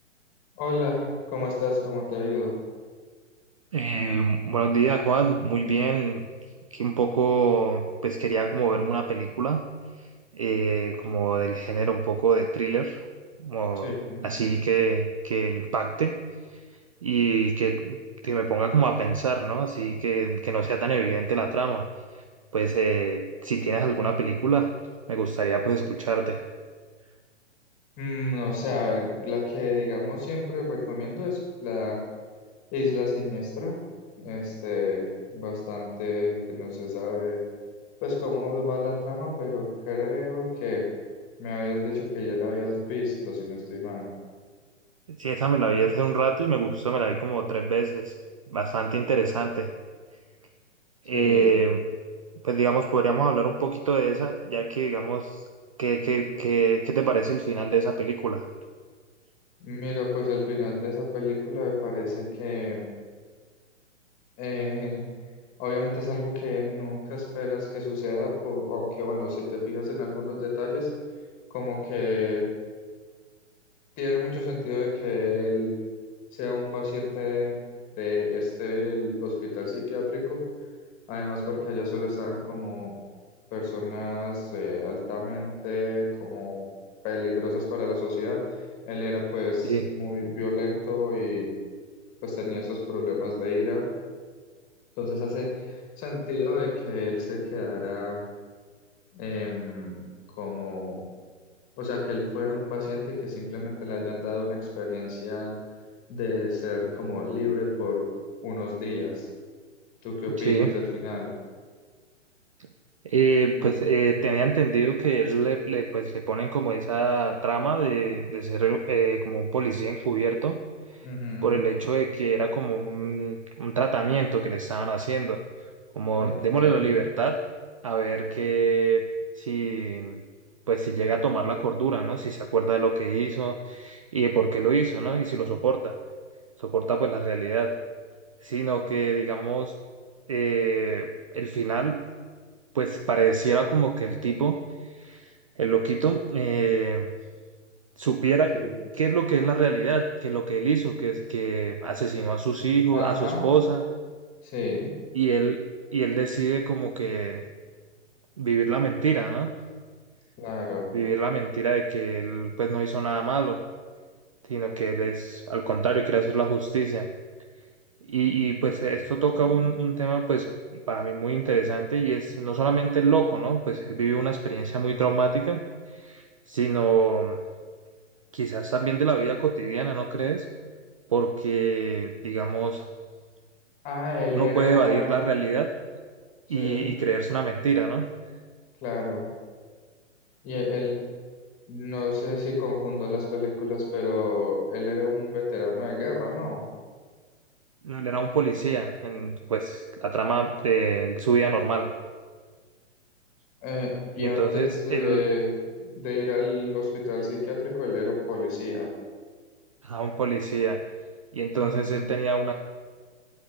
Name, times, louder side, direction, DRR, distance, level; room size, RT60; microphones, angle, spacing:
voice 1, 0.6-2.5 13.8-14.3 28.0-32.0 32.7-33.8 34.2-35.0 35.3-37.4 38.0-40.9 41.4-44.1 51.1-51.6 59.6-62.9 64.4-65.1 65.6-70.9 71.5-72.5 74.0-75.7 76.3-77.6 78.0-80.4 81.1-83.0 83.5-86.7 87.0-88.4 88.9-91.5 92.2-93.9 95.0-98.2 99.1-100.0 100.3-101.0 101.8-105.6 106.1-108.1 108.4-109.3 110.0-111.3 121.0-121.5 126.2-126.8 148.6-148.7 152.9-153.5 154.4-154.9 160.4-160.9 183.8-185.3 186.5-186.9 188.8-189.2 190.4-191.0 191.7-196.6 203.6-205.5 205.8-208.9 211.6-212.0, left 3 dB, 20° left, 0 dB, 2.7 m, -30 dB
voice 2, 3.7-6.2 6.7-9.6 10.3-13.0 13.4-14.0 14.2-16.2 17.0-18.0 18.2-21.9 22.5-24.7 25.1-26.4 45.1-48.1 48.5-49.7 51.1-51.9 52.4-55.4 55.8-58.5 89.6-89.9 110.4-110.8 113.0-120.6 120.9-121.0 121.4-125.4 126.0-127.4 127.8-129.0 129.4-130.2 130.7-136.0 136.6-137.7 138.4-139.7 140.3-142.0 142.7-147.1 148.0-148.6 149.0-153.9 155.1-155.6 155.9-157.4 158.4-159.5 160.9-163.6 164.5-167.1 168.1-170.5 170.9-175.6 175.9-177.4 178.3-180.4 181.1-182.8 184.3-185.7 186.5-188.1 197.8-201.9 204.2-205.2 209.8-210.8 211.3-212.5, right 6 dB, 30° right, 5 dB, 0.5 m, -25 dB
8.2 x 8.1 x 9.0 m, 1.5 s
figure-of-eight pair, 125°, 37 cm